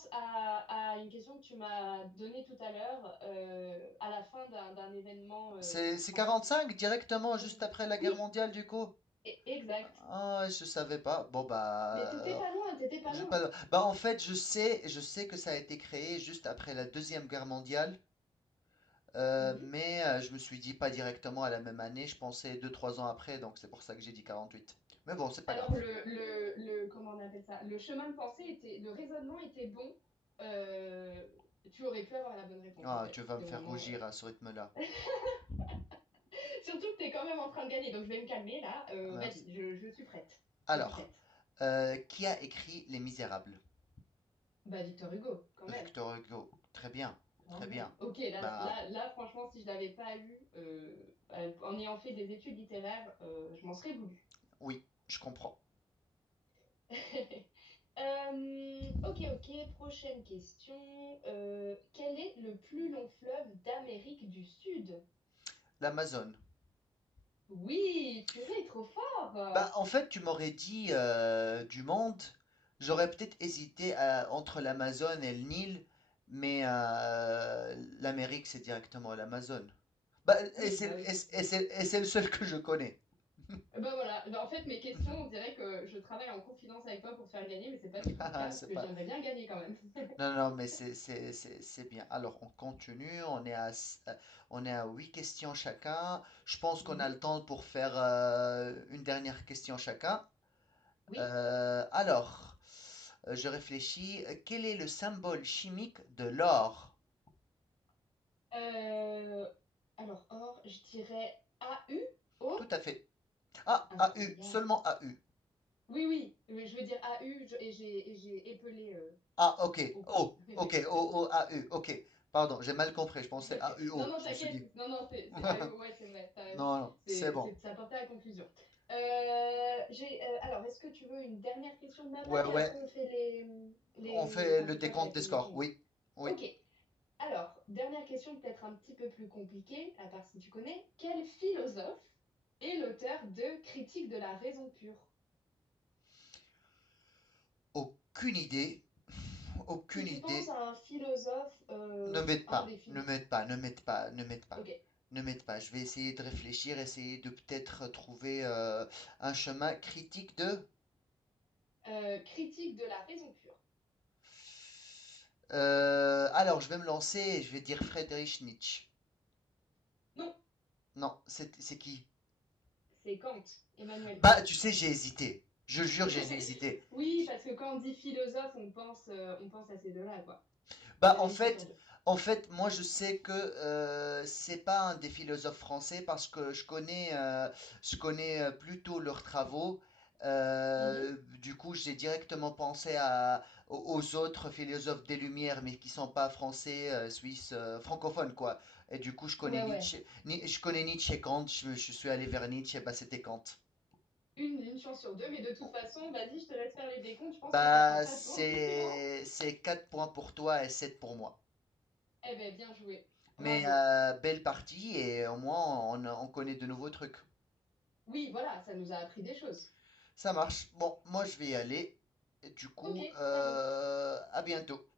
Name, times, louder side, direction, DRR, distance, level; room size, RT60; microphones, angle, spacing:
voice 1, 0.0-5.9 7.4-7.5 8.0-8.2 9.2-9.9 11.9-13.4 19.4-19.6 25.5-29.9 30.4-31.4 31.7-33.1 33.4-33.9 34.7-35.8 36.3-40.2 41.0-41.1 44.6-45.9 47.5-51.0 51.3-54.1 56.9-65.0 67.5-69.6 80.6-81.0 83.7-90.1 96.8-97.1 101.1-101.2 108.5-109.5 110.0-112.1 112.4-112.7 113.9-114.0 114.4-114.5 115.9-119.1 120.5-120.6 123.4-126.7 127.1-135.6 136.2-136.5 137.2-142.1 142.6-145.0 149.9-152.2 152.5-153.0 154.5-154.8 161.8-163.5 170.1-170.3 173.0-174.2 176.0-180.4 181.1-181.6 190.8-191.0 199.4-199.9 204.4-209.0 212.2-213.0 213.4-213.8 218.1-219.7 222.8-223.6, left 2 dB, 75° left, -1 dB, 5.1 m, -43 dB
voice 2, 5.6-8.9 10.1-12.4 13.1-18.0 19.1-24.6 25.1-25.6 32.8-34.7 39.1-39.3 40.7-41.0 41.6-43.6 45.9-46.4 46.7-47.1 47.5-47.9 48.4-48.7 54.6-54.8 55.1-55.5 58.9-59.0 65.5-65.6 65.8-66.4 69.5-72.3 72.8-75.8 76.3-79.7 80.2-82.9 83.5-83.6 85.1-85.2 88.0-88.8 90.2-92.3 92.6-100.2 101.2-106.9 113.5-115.1 119.4-120.3 120.5-122.0 122.3-124.0 124.5-124.6 125.3-125.7 126.5-127.5 132.2-132.7 134.1-135.7 136.2-136.3 146.1-146.4 147.7-147.9 148.1-148.8 149.1-150.4 152.1-154.6 155.1-160.6 164.2-168.8 171.0-172.0 173.9-175.3 175.7-176.7 180.7-181.5 181.9-200.0 200.2-203.5 207.5-211.3 213.4-217.2 220.2-221.9 222.6-224.8, left 3 dB, 40° left, 9 dB, 1.1 m, -36 dB
9.3 x 4.0 x 5.1 m, 0.26 s
wide cardioid pair, 180°, 10 cm